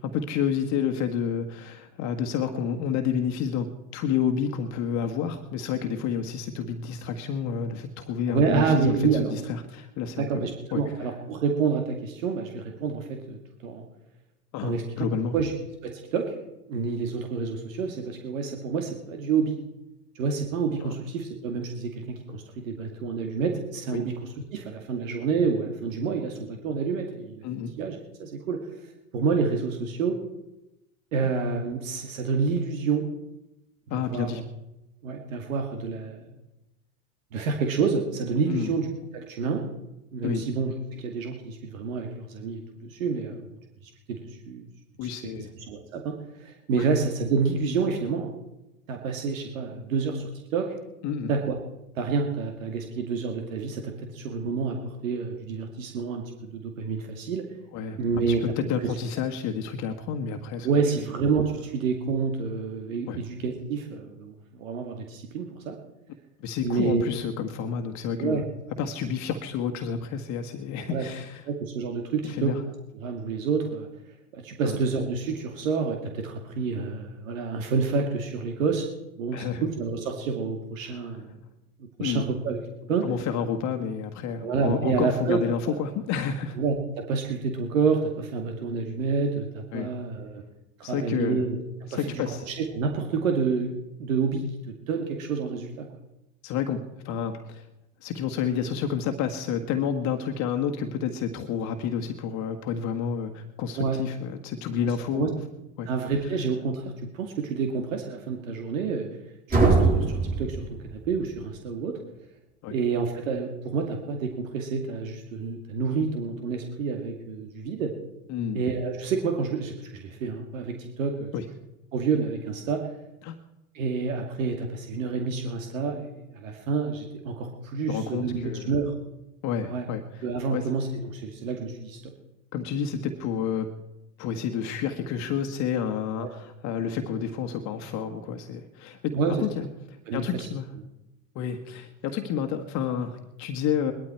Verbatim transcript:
Un peu de curiosité, le fait de, heu, de savoir qu'on on a des bénéfices dans tous les hobbies qu'on peut avoir. Mais c'est vrai que des fois, il y a aussi cet hobby de distraction, heu, le fait de trouver un Ouais, ah bénéfice dans oui, le fait de oui, se alors distraire. Là, c'est d'accord, bah, ouais. justement, alors pour répondre à ta question, bah, je vais répondre en fait, heu, tout en Hein, en hein, expliquant globalement. pourquoi j'utilise pas TikTok, ni les autres réseaux sociaux. C'est parce que, ouais, ça pour moi, c'est pas du hobby. Tu vois, c'est pas un hobby Hein. constructif, c'est pas même je disais quelqu'un qui construit des bateaux en allumettes, c'est un Oui. hobby constructif. À la fin de la journée ou à la fin du mois, il a son bateau en allumettes, il a Mmh fait mh. tillage et tout ça, c'est cool. Pour moi, les réseaux sociaux, hem, ç ça donne l'illusion Ah, bien dit. d'avoir ouais, d'avoir de la de faire quelque chose. Ça donne Mmh. l'illusion du contact humain, même Oui. si bon, je sais qu'il y a des gens qui discutent vraiment avec leurs amis et tout dessus, mais heu, tu peux discuter dessus su Oui, sur des c'est messages sur WhatsApp, hein. Mais ouais. là, ça ça donne l'illusion et finalement, tu as passé, je sais pas, deux heures sur TikTok, Mmh tu as mh. quoi? Tu as rien, tu as tu as gaspillé deux heures de ta vie, ça t'a peut-être sur le moment apporté, heu, du divertissement, un petit peu de dopamine facile, Ouais, un petit mais peu peut-être après que si d'apprentissage s'il y a des trucs à apprendre, mais après c'est vrai Ouais, que si vraiment tu suis des comptes, heu, é Ouais. éducatifs, heu, bon, faut vraiment avoir de la discipline pour ça. Mmh. Mais c'est court en Mais plus, heu, comme format, donc c'est vrai que, ouais, à part si tu ouais. bifurques sur autre chose après, c'est assez Voilà, c'est vrai que ce genre de truc, TikTok éphémère. ou Instagram ou les autres, heu, bah, tu passes Ouais. deux heures dessus, tu ressors, tu as peut-être appris, heu, voilà, un fun fact sur l'Écosse. Bon, c'est cool, tu vas le ressortir au prochain au prochain Mmh. repas avec les copains. Comment faire un repas, mais après, en Voilà et à la encore, faut fin, garder tu as l'info, pas quoi. ouais, tu as pas sculpté ton corps, tu as pas fait un bateau en allumettes, tu as Oui. pas, heu, C'est vrai que travaillé, tu as pas c'est vrai fait que tu du passes crochet, n'importe quoi de de hobby qui te donne quelque chose en résultat, quoi. C'est vrai qu'on enfin, ceux qui vont sur les médias sociaux comme ça passent, heu, tellement d'un truc à un autre que peut-être c'est trop rapide aussi pour, heu, pour être vraiment, heu, Ouais. constructif, heu, tu sais, tu oublies Ça pour moi, l'info. Ouais. c'est un vrai piège et au contraire, tu penses que tu décompresses à la fin de ta journée, heu, tu restes sur TikTok sur ton canapé ou sur Insta ou autre Ouais. et en fait, heu, pour moi, tu as pas décompressé, tu as juste, heu, tu as nourri ton ton esprit avec, heu, du vide Mmh. et heu, je sais que moi, quand je le je parce que je l'ai fait, hein, pas avec TikTok, heu, je Oui. suis trop vieux, mais avec Insta et après tu as passé une heure et demie sur Insta et à la fin, j'étais encore Je me rends plus, heu, compte que mauvaise humeur, ouais, ouais, ouais. qu'avant Ouais, de c'est commencer, donc c'est c'est là que je me suis dit: «Stop». Comme tu dis, c'est peut-être pour, heu, pour essayer de fuir quelque chose, c'est un Ouais. heu, le fait que des fois on soit pas en forme ou quoi, c'est mais Ouais, par c'est contre, ça, il y a il y a un dopamine truc qui facile. m'a oui, il y a un truc qui m'a intér enfin, tu disais, heu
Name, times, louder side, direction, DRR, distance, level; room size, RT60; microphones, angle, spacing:
voice 1, 0.0-10.8 14.5-15.3 20.8-20.9 23.9-24.0 27.4-27.7 33.9-34.4 38.5-38.7 40.2-40.4 45.0-45.5 46.8-46.9 51.0-51.3 57.7-58.0 58.3-60.7 63.1-63.2 66.4-68.4 68.8-71.4 72.2-72.6 74.6-74.8 79.3-79.7 80.8-81.0 82.0-82.3 83.0-86.6 89.7-89.9 90.8-91.5 91.9-92.5 96.4-97.6 98.0-105.4 105.8-105.9 109.5-109.7 112.6-112.7 118.3-118.6 121.3-121.4 123.2-123.4 127.9-128.7 129.4-130.2 130.5-130.7 132.5-133.7 134.2-139.7 140.1-140.7 141.3-143.9, left 7 dB, 45° left, 5 dB, 1.5 m, -30 dB
voice 2, 8.3-9.3 10.2-13.8 14.6-15.1 15.3-15.5 15.8-16.4 16.7-19.6 20.2-24.1 24.5-27.4 27.8-28.6 29.1-30.2 31.1-33.1 33.9-34.4 35.0-36.2 37.3-39.6 40.1-43.4 43.8-44.2 44.4-44.6 45.6-48.3 48.9-50.7 51.3-51.6 52.0-57.4 58.0-58.9 60.6-65.8 66.6-67.0 68.2-68.4 70.9-71.1 71.5-72.6 73.0-73.9 74.3-78.9 79.2-81.3 82.0-82.6 82.9-83.1 84.4-85.4 85.7-85.8 86.6-90.4 90.8-93.7 94.0-95.9 103.8-104.0 104.8-105.3 105.9-106.8 107.1-109.1 109.5-112.0 112.7-117.9 118.5-121.3 121.9-122.8 123.7-128.9 129.7-129.9 130.2-132.1 139.1-139.4 140.1-140.5, right 5 dB, 75° right, 3 dB, 2.4 m, -28 dB
sound 1, 109.5-111.4, right 4 dB, 20° right, 7.5 m, -23 dB
20.0 x 13.0 x 4.5 m, 0.92 s
hypercardioid pair, 100°, 40 cm